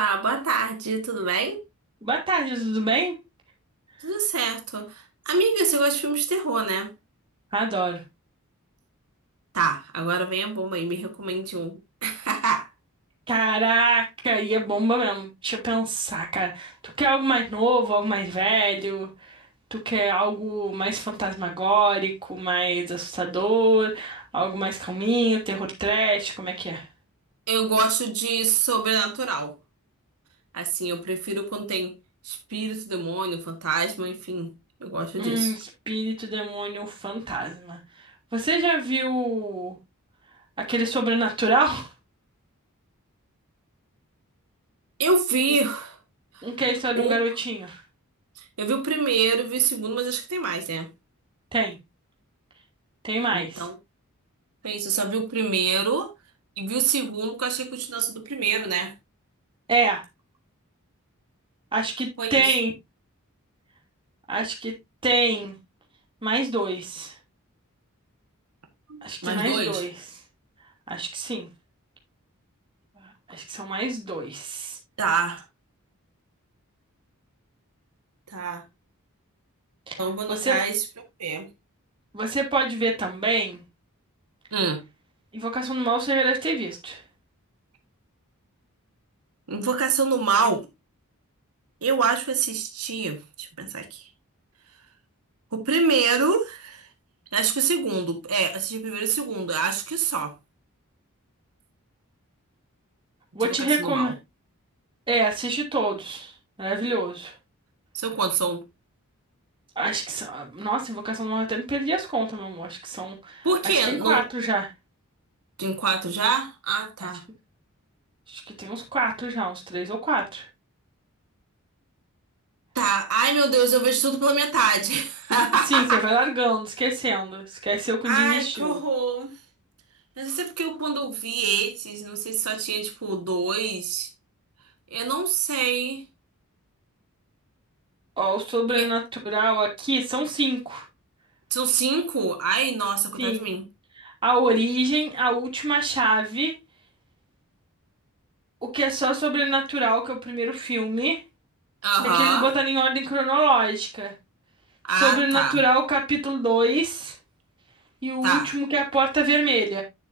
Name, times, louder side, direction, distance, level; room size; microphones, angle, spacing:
voice 1, 0.0-1.6 4.0-6.9 9.5-12.7 27.5-29.5 30.5-31.9 32.2-34.5 34.8-35.5 45.0-46.0 46.3-46.5 47.0-47.2 48.4-50.9 53.3-53.7 54.6-56.1 56.6-58.9 62.2-62.5 68.9-69.8 75.0-75.4 78.3-78.6 80.0-80.8 81.2-81.5 84.5-84.8 89.5-90.7 91.8-94.0 95.5-96.9 97.3-100.3 103.4-104.1 107.9-108.6 113.4-114.2 115.6-117.2 122.7-126.0 128.0-129.3 130.2-134.1 134.9-136.0 138.7-138.9 141.5-143.6 151.8-152.5 154.8-155.6 158.2-158.5, right 5 dB, 85° right, 1.6 m, -25 dB
voice 2, 2.0-3.2 7.5-8.0 13.3-16.7 17.0-19.4 19.7-26.8 35.2-37.8 38.3-39.8 40.7-41.9 46.4-47.8 51.5-51.8 53.0-53.7 59.7-60.0 61.7-62.7 64.3-64.7 65.0-65.6 66.2-67.1 69.0-69.9 70.9-71.5 73.0-74.8 79.9-80.0 80.3-80.6 82.1-83.6 85.3-87.0 103.3-104.1 105.1-106.3 106.6-107.3 109.8-114.7 118.3-120.5 125.7-128.8 138.2-140.8 143.2-143.5 144.0-146.5 148.6-151.2 152.1-154.1 154.9-157.1 158.0-159.8, right 3 dB, 20° right, 2.7 m, -25 dB
10.5 x 7.0 x 2.7 m
head